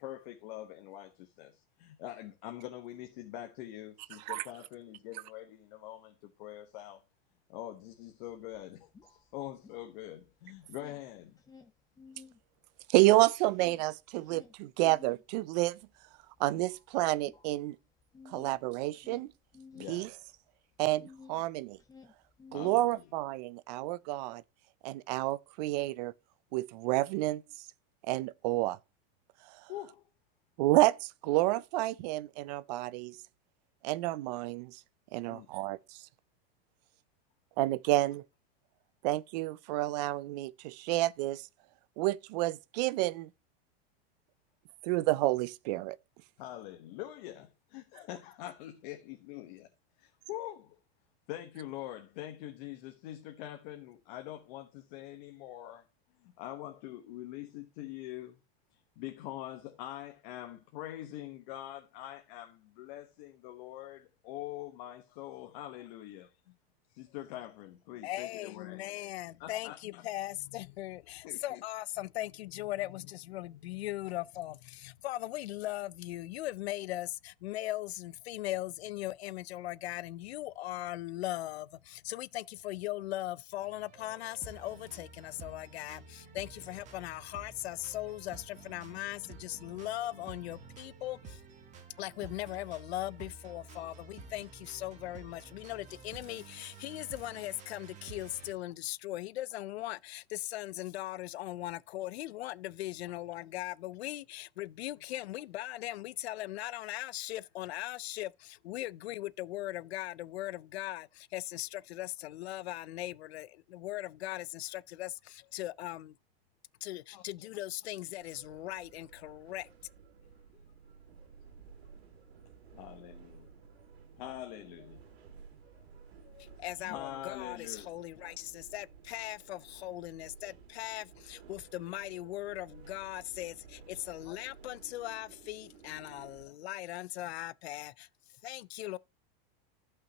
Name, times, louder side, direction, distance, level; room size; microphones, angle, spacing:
voice 1, 0.0-7.0 7.5-11.4 19.7-20.1 22.5-23.0 29.7-30.0 35.3-35.5 46.4-49.7 50.0-50.8 51.3-55.8 56.2-58.4 59.0-66.3 66.9-68.8 69.4-69.8 71.2-71.6 117.1-117.2 120.5-120.6 122.7-123.5 124.2-125.0 126.2-127.9 134.3-134.4 136.1-136.2, left 14 dB, 50° left, 1.2 m, -44 dB
sound 1, 7.9-8.0 8.2-10.2 10.5-12.4 12.8-21.4 21.7-23.2, left 5 dB, 10° left, 1.0 m, -55 dB
voice 2, 12.9-15.8 16.4-17.8 18.3-19.3 19.9-20.1 20.8-21.8 22.5-24.4 24.8-26.1 26.5-27.4 28.1-28.8 30.6-33.2 33.8-34.8 35.1-36.0 37.6-38.2 39.0-41.5 42.0-43.3 44.8-46.0, right 18 dB, 45° right, 0.4 m, -29 dB
voice 3, 68.0-91.4 92.0-116.2 116.8-119.7 126.4-138.1 138.4-139.0, left 16 dB, 90° left, 0.6 m, -39 dB
sound 2, 83.6-98.5, right 4 dB, 25° right, 1.5 m, -51 dB
sound 3, 118.2-136.5, right 6 dB, 90° right, 2.2 m, -55 dB
15.0 x 5.6 x 2.9 m
supercardioid pair, 155°, 31 cm